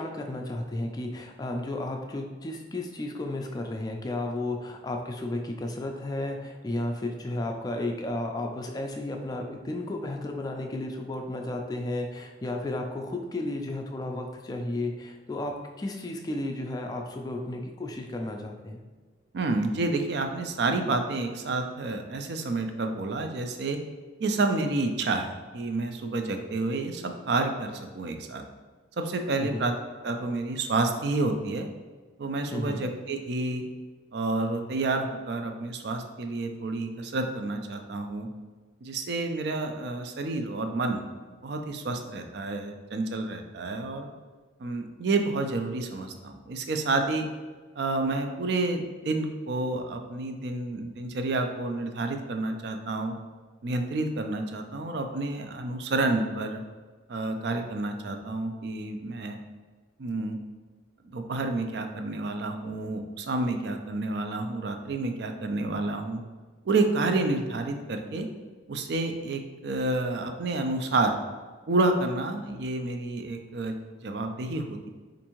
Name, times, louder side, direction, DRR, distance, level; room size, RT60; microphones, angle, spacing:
voice 1, 0.0-18.8 29.4-29.7 32.5-32.9, left 1 dB, 20° left, 3 dB, 0.3 m, -33 dB
voice 2, 19.3-23.8 24.2-28.4 29.0-29.7 30.0-31.7 32.2-33.6 34.1-38.3 38.8-41.0 41.4-44.1 44.6-47.3 47.8-53.2 53.6-56.6 57.1-59.4 60.0-60.4 61.1-66.2 66.6-68.3 68.7-71.2 71.7-74.9, right 2 dB, 60° right, 5 dB, 0.4 m, -29 dB
4.5 x 2.5 x 2.9 m, 1.4 s
head